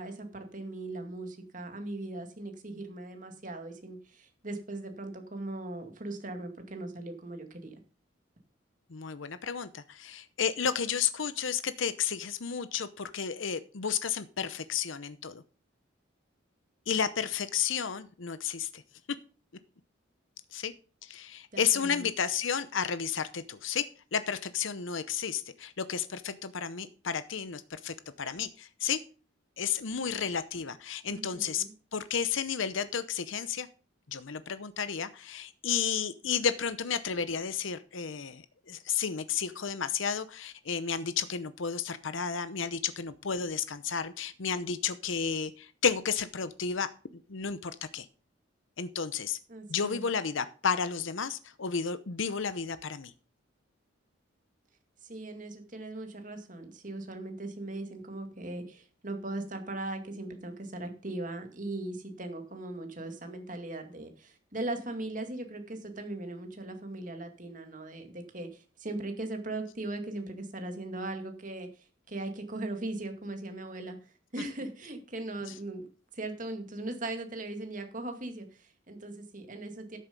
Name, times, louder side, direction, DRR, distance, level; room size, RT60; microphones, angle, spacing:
voice 1, 0.0-7.8 21.5-22.1 31.1-31.7 49.5-50.0 55.0-75.8 76.1-80.0, right 2 dB, 40° right, 5 dB, 2.1 m, -39 dB
voice 2, 8.9-15.4 16.9-18.8 20.5-20.7 21.0-29.0 29.6-31.6 31.9-33.7 34.1-48.1 48.8-49.4 49.7-53.1 75.4-75.5, left 7 dB, 75° left, 13 dB, 0.8 m, -32 dB
13.0 x 7.4 x 5.2 m, 0.38 s
head